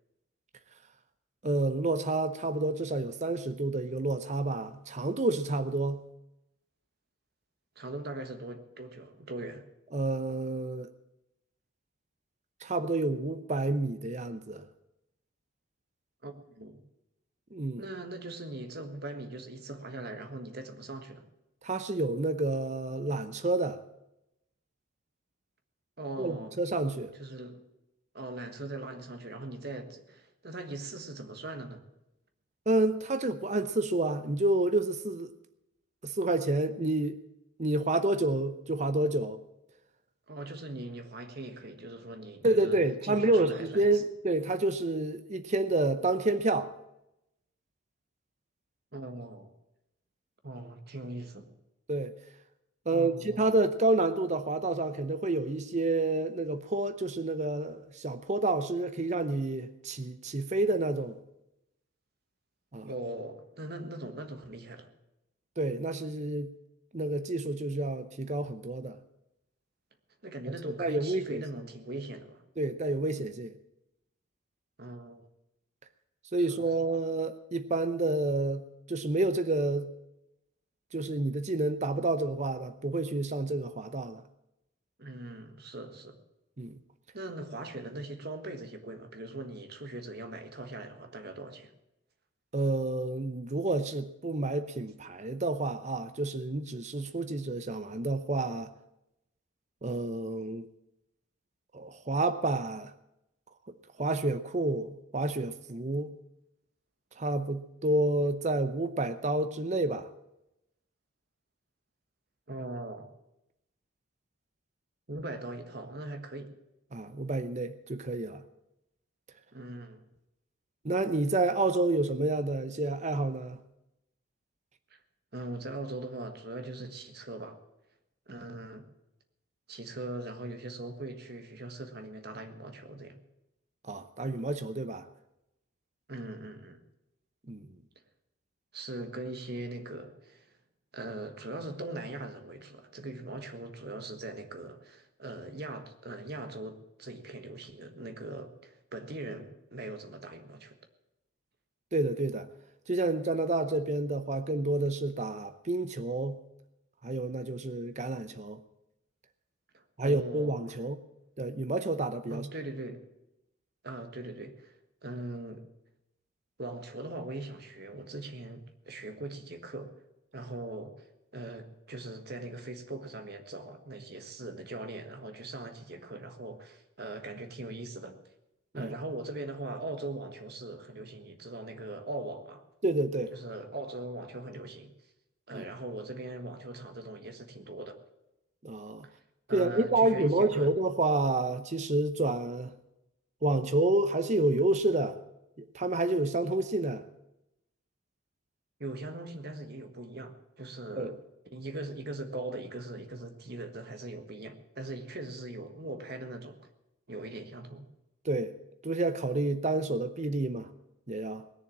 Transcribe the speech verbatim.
呃，落差差不多至少有三十度的一个落差吧，长度是差不多。长度大概是多多久多远？呃，差不多有五百米的样子。哦，嗯，那那就是你这五百米就是一次滑下来，然后你再怎么上去的？它是有那个缆车的，坐缆车哦，上去。就是哦，缆车再拉你上去，然后你再，那它一次是怎么算的呢？嗯，它这个不按次数啊，你就六十四四块钱，你你滑多久就滑多久。哦，就是你你滑一天也可以，就是说你就是对对对，它没有进去之后再时间，算一次。对，它就是一天的当天票。哦哦，挺有意思的。对，呃，其他哦的高难度的滑道上肯定会有一些那个坡，就是那个小坡道，是可以让你起起飞的那种啊。哦，那那那种那种很厉害了。对，那是那个技术就是要提高很多的，那感觉而那种可以且带有起飞的那种危险性。挺危险的吧？对，带有危险性。嗯，所以是是。说，一般的就是没有这个，就是你的技能达不到这个话的，不会去上这个滑道的。嗯，是是。嗯。那那滑雪的那些装备这些贵吗？比如说你初学者要买一套下来的话，大概多少钱？呃，如果是不买品牌的话啊，就是你只是初级者想玩的话，嗯、滑板、滑雪裤、滑雪服，差不多在五百刀之内吧。哦，五百刀一套，那还可以。啊，五百以内就可以了。嗯，那你在澳洲有什么样的一些爱好呢？嗯，我在澳洲的话，主要就是骑车吧。嗯，骑车，然后有些时候会去学校社团里面打打羽毛球这样。啊，打羽毛球对吧？嗯嗯嗯，嗯。是跟一些那个，呃，主要是东南亚人为主啊。这个羽毛球主要是在那个呃亚呃亚洲这一片流行的，那个本地人没有怎么打羽毛球的。对的，对的，就像加拿大这边的话，更多的是打冰球，还有那就是橄榄球，还有是哦，网球，对，羽毛球打的比较嗯，少。对对对，啊，对对对，嗯，网球的话我也想学，我之前学过几节课，然后呃，就是在那个 Facebook 上面找那些私人的教练，然后去上了几节课，然后呃，感觉挺有意思的。呃，然嗯，后我这边的话，澳洲网球是很流行，你知道那个澳网吗？对对对。就是澳洲网球很流行，呃，然嗯。后我这边网球场这种也是挺多的，啊，对呀，你呃，去打羽学一节课。毛球的话，其实转网球还是有优势的，他们还是有相通性的。有相通性，但是也有不一样，就是对。一个是一个是高的，一个是一个是低的，这还是有不一样。但是确实是有默拍的那种，有一点相同。对，都是要考虑单手的臂力嘛，也要。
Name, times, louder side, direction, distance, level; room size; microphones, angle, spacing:
voice 1, 1.4-6.0 9.9-10.9 12.6-14.7 17.5-17.8 21.6-23.8 26.2-27.1 32.7-35.3 36.0-37.2 37.6-39.4 42.4-46.7 51.9-52.1 52.9-61.2 62.7-62.9 65.6-66.5 66.9-69.0 70.8-71.4 72.6-73.5 76.3-79.9 80.9-84.2 86.6-86.8 92.5-98.7 99.8-100.7 101.7-102.9 104.0-106.1 107.2-110.1 116.9-118.4 120.8-123.6 133.8-135.1 137.5-137.7 151.9-152.5 152.9-156.4 157.0-158.6 160.0-161.0 161.4-162.5 178.7-178.9 182.8-183.3 185.5-185.7 188.6-189.1 189.5-192.7 193.4-195.2 195.6-197.0 200.9-201.1 208.2-208.5 208.8-210.7 211.1-211.4, right 2 dB, 35° right, 0.7 m, -29 dB
voice 2, 7.7-9.7 16.2-16.8 17.8-21.2 26.0-26.6 27.1-27.6 28.1-31.8 40.3-42.8 43.0-44.0 48.9-49.5 50.4-51.5 52.9-53.5 62.8-64.9 70.2-72.4 74.8-75.3 76.4-76.7 85.0-86.2 87.1-91.7 112.5-113.1 115.1-116.5 119.5-120.1 124.9-125.0 125.3-127.6 128.3-128.9 129.7-133.2 136.1-136.8 138.7-140.5 140.9-150.8 159.7-160.5 162.3-163.1 163.8-165.7 166.6-169.9 170.3-171.0 171.3-178.2 178.7-182.6 183.3-184.9 185.5-188.0 189.0-189.1 189.5-190.7 198.8-201.2 201.4-206.6 207.1-207.9, right 2 dB, 50° right, 1.6 m, -41 dB
19.5 x 7.1 x 8.6 m
head